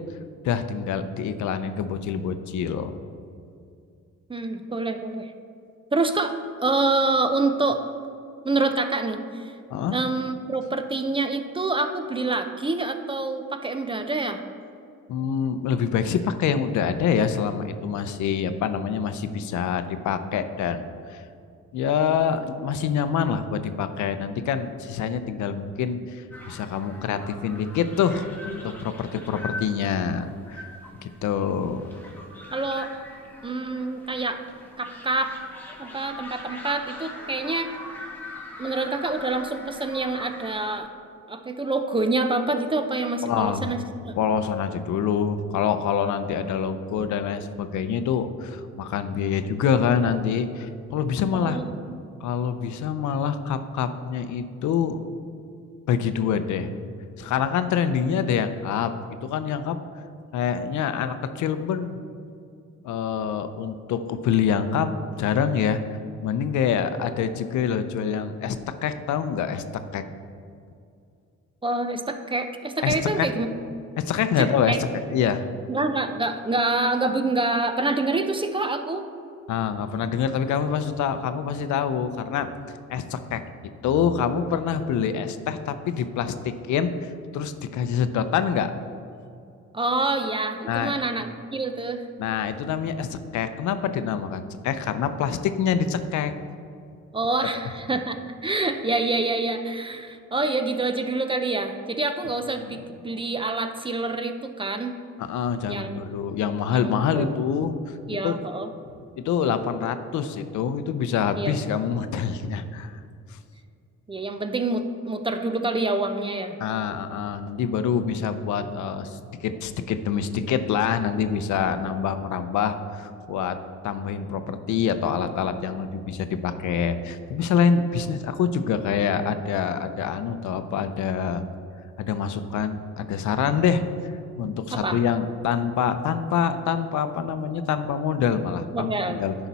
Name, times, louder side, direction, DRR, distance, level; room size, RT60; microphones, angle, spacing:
voice 1, 0.4-2.9 9.7-10.0 15.1-20.8 21.1-21.2 21.7-30.7 31.0-31.9 43.2-43.7 44.2-51.6 52.2-55.1 55.9-56.7 57.2-59.8 60.3-62.0 62.8-65.8 66.2-70.0 72.8-73.3 74.0-74.8 75.1-75.5 79.5-82.5 82.9-83.4 83.8-88.7 90.7-90.9 92.2-96.3 97.4-97.5 102.6-102.7 105.2-107.8 108.2-108.3 109.2-113.0 116.6-123.6 123.8-131.4 132.0-133.8 134.4-139.3, left 7 dB, 75° left, 10 dB, 0.6 m, -26 dB
voice 2, 4.3-5.3 5.9-7.8 8.4-9.6 9.9-14.4 32.5-32.9 33.4-34.4 34.8-35.3 35.8-37.7 38.6-40.9 41.3-44.2 51.3-52.0 71.6-73.5 74.4-74.8 75.7-79.1 89.7-92.1 97.1-102.8 103.0-105.0 105.7-106.1 106.7-107.3 108.1-108.7 111.4-111.5 114.1-116.6 134.7-135.0 138.7-139.2, right 2 dB, 15° right, 7 dB, 0.6 m, -26 dB
sound 1, 26.3-40.8, left 2 dB, 5° left, 1.7 m, -41 dB
10.0 x 5.8 x 4.1 m, 2.4 s
cardioid pair, 90°, 30 cm